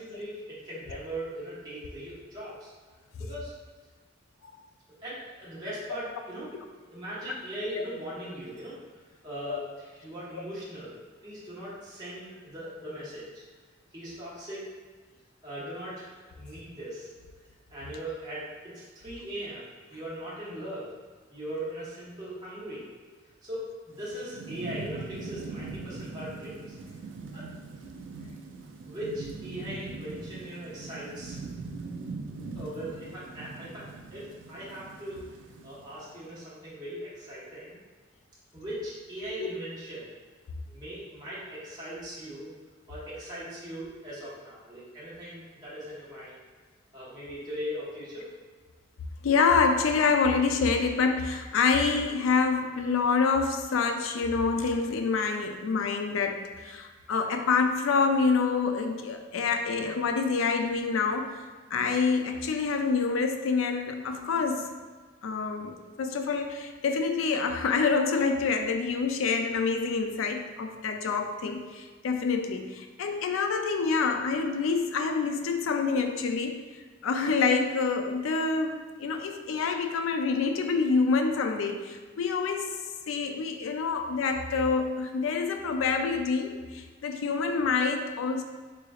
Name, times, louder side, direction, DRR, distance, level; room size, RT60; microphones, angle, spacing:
voice 1, 0.0-2.7 3.2-3.5 4.9-6.5 6.9-13.4 13.9-14.6 15.4-17.1 17.7-20.9 21.3-22.9 23.4-26.8 27.3-27.5 28.8-31.4 32.5-35.2 35.6-37.8 38.5-40.1 40.7-42.5 42.9-46.4 46.9-48.3, equal, 20° right, -9 dB, 1.0 m, -39 dB
Thunderstorm / Rain, 23.9-36.2, right 4 dB, 65° right, 0.4 m, -41 dB
voice 2, 49.2-64.7 65.2-76.6 77.0-82.7 83.1-88.4, left 4 dB, 80° left, 5 dB, 0.4 m, -27 dB
3.8 x 3.1 x 2.3 m, 1.4 s
head